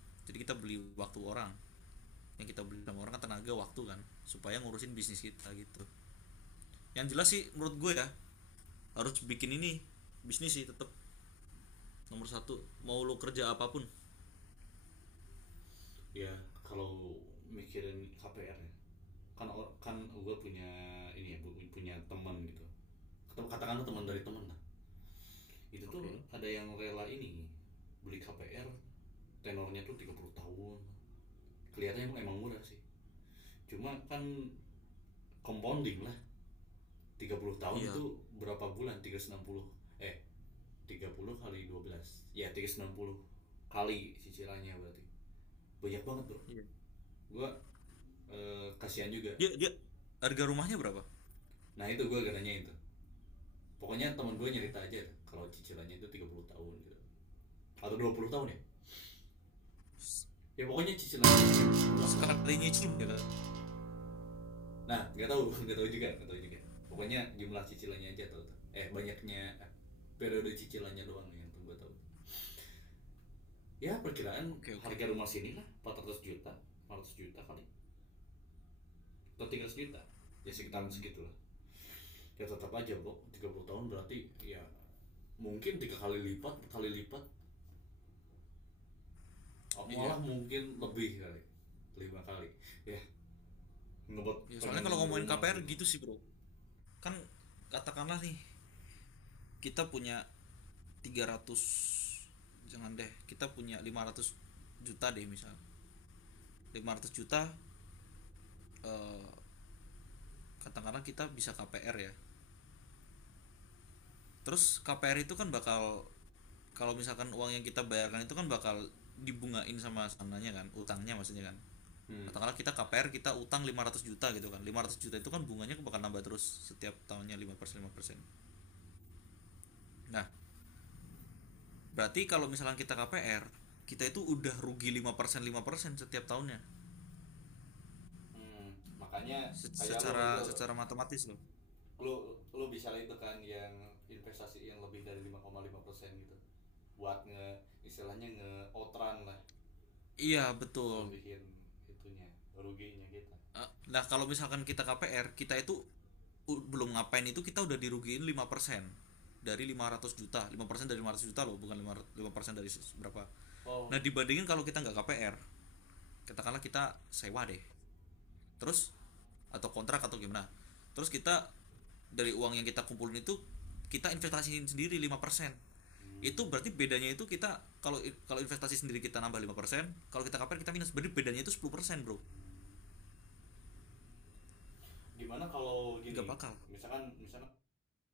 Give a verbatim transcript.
Jadi kita beli waktu orang, yang kita beli sama orang kan tenaga waktu kan, supaya ngurusin bisnis kita gitu. Yang jelas sih menurut gue ya, harus bikin ini bisnis sih tetap nomor satu, mau lo kerja apapun. Ya kalau mikirin K P R kan kan gue punya ini ya, punya teman gitu, katakanlah teman dari teman lah, itu tuh okay. Ada yang rela ini beli K P R tenornya tuh tiga puluh tahun, kelihatannya emang murah sih, cuma kan compounding lah, tiga puluh tahun iya. Itu berapa bulan, tiga ratus enam puluh eh tiga puluh kali dua belas ya tiga ratus enam puluh kali cicilannya, berarti banyak banget bro. Iya. Gua eh, kasihan juga. Dia, dia harga rumahnya berapa? Nah itu gua gak nanya itu. Pokoknya teman gue nyerita aja kalau cicilannya itu tiga puluh tahun gitu. Atau dua puluh tahun ya? Ya pokoknya cicilannya sekali nyicil gitu. Nah, enggak tahu, enggak tahu juga, enggak tahu juga. Pokoknya jumlah cicilannya aja tahu tuh. Eh banyaknya eh, periode cicilannya doang yang tuh gue tahu. Ya perkiraan okay, okay. Harga rumah sini lah empat ratus juta, empat ratus juta kali. Atau tiga ratus juta. Ya sekitaran segitulah. Ya tetap aja bro, tiga puluh tahun berarti ya mungkin tiga kali lipat, empat kali lipat. Malah iya. Mungkin lebih kali, lima kali. Ya. Ngebot. Ya, soalnya kalau ngomongin K P R gitu sih bro. Kan katakanlah nih kita punya tiga ratus, jangan deh, kita punya lima ratus juta deh misal. lima ratus juta eh, katakanlah kita bisa K P R ya. Terus K P R itu kan bakal, kalau misalkan uang yang kita bayarkan itu kan bakal dibungain sama sananya kan, utangnya maksudnya kan. Hmm. Katakanlah kita K P R, kita utang lima ratus juta gitu kan. lima ratus juta itu kan bunganya bakal nambah terus setiap tahunnya lima persen lima persen. Nah, berarti kalau misalkan kita K P R, kita itu udah rugi lima persen lima persen setiap tahunnya. Hmm, makanya secara lo, secara matematis loh. Lo lo bisa itu kan yang investasi yang lebih dari lima koma lima persen gitu. Buat nge istilahnya nge-outran lah. Iya, betul. Bikin itunya, ruginya kita. Nah, kalau misalkan kita K P R, kita itu uh, belum ngapain itu kita udah dirugiin lima persen dari lima ratus juta. lima persen dari lima ratus juta loh, bukan lima persen dari berapa. Oh. Nah, dibandingin kalau kita nggak K P R, katakanlah kita sewa deh. Terus atau kontrak atau gimana. Terus kita dari uang yang kita kumpulin itu kita investasiin sendiri lima persen. Itu berarti bedanya itu kita kalau kalau investasi sendiri kita nambah lima persen, kalau kita K P R kita minus, berarti bedanya itu sepuluh persen, bro. Gimana kalau gini? Gak bakal. Misalkan misalkan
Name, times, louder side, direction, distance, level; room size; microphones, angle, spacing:
voice 1, 0.3-1.6 2.4-5.9 7.0-8.1 9.0-9.8 10.2-10.9 12.1-13.9 24.1-24.2 26.0-26.2 37.7-38.0 46.5-46.7 49.4-49.7 50.2-51.1 60.0-60.2 62.1-63.2 66.9-67.1 71.9-72.0 74.6-74.8 80.5-81.0 89.9-90.1 94.5-96.2 97.0-97.3 97.7-98.5 99.6-100.3 101.0-102.2 102.6-104.3 104.8-105.6 106.7-107.6 108.8-109.4 110.6-112.2 114.5-116.1 116.8-121.6 122.3-128.2 130.1-130.3 130.9-131.3 131.7-133.5 133.9-141.4 150.2-151.2 153.5-155.8 156.5-159.0 159.4-165.5 166.3-167.7 168.6-168.9 169.5-170.5 171.0-171.5 172.1-173.4 173.9-175.6 176.2-182.2 186.1-186.6, left 8 dB, 60° left, 0.4 m, -39 dB
voice 2, 16.7-17.2 17.5-18.1 18.3-18.5 19.4-22.5 23.4-24.5 25.9-27.4 28.0-28.7 29.4-29.8 30.4-30.8 31.8-32.6 33.7-34.5 35.4-36.2 37.3-39.6 40.0-40.1 40.9-42.0 42.3-43.1 43.7-44.1 44.4-44.9 45.8-46.2 47.3-47.5 48.3-49.4 51.8-52.6 53.8-55.0 55.3-56.8 57.8-58.5 58.9-59.1 60.6-62.3 64.9-66.6 66.9-68.4 68.7-69.5 70.2-71.7 72.3-72.7 73.8-76.5 76.9-77.6 79.4-79.9 80.5-81.3 81.8-82.1 82.4-83.1 83.4-84.7 85.4-87.2 89.8-91.4 92.0-93.0 94.1-94.3 94.6-95.7 122.1-122.3 138.3-138.7 139.1-139.5 139.8-140.7 142.0-144.2 144.6-146.2 147.0-147.6 148.0-149.3 150.9-151.5 152.0-152.2 152.6-153.1 163.7-163.9 176.1-176.3 185.2-186.3 186.7-187.4, left 1 dB, 25° left, 1.8 m, -43 dB
sound 1, 61.2-68.3 68.6-68.7, right 4 dB, 80° right, 0.8 m, -33 dB
6.2 x 3.9 x 4.5 m
head